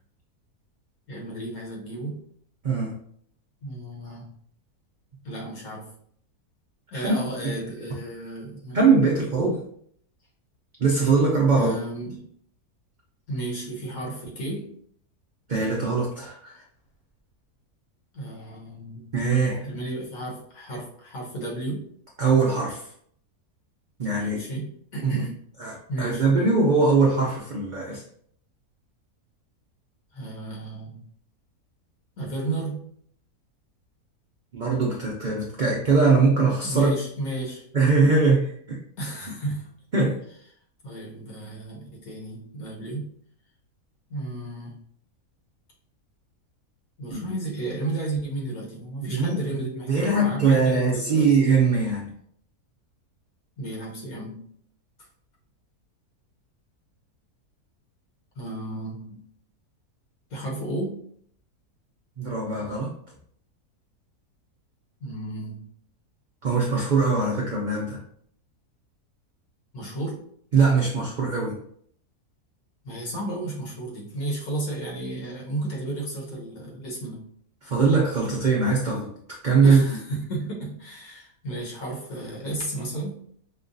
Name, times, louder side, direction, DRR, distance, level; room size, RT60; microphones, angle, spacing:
voice 1, 1.1-2.2 3.6-4.3 5.2-5.9 6.9-8.8 9.1-9.3 11.5-12.3 13.3-14.7 18.1-19.1 19.6-21.9 24.1-25.4 25.9-26.3 30.1-31.0 32.2-32.9 36.6-37.7 39.0-39.7 40.8-43.1 44.1-44.8 47.0-51.3 53.6-54.5 58.3-59.2 60.3-61.0 65.0-65.7 69.7-70.3 72.8-77.3 79.6-83.2, right 2 dB, 65° left, -3 dB, 1.5 m, -33 dB
voice 2, 2.6-2.9 6.9-7.2 7.4-7.5 8.7-9.6 10.8-11.8 15.5-16.6 19.1-19.7 22.2-22.9 24.0-24.4 25.0-25.2 25.6-28.0 34.5-36.9 37.7-38.8 39.9-40.2 47.1-47.3 49.0-49.4 49.9-52.1 62.2-62.9 66.4-68.0 70.5-71.6 77.6-79.8, right 4 dB, 70° right, -2 dB, 0.4 m, -21 dB
5.4 x 2.3 x 2.6 m, 0.64 s
omnidirectional pair, 1.6 m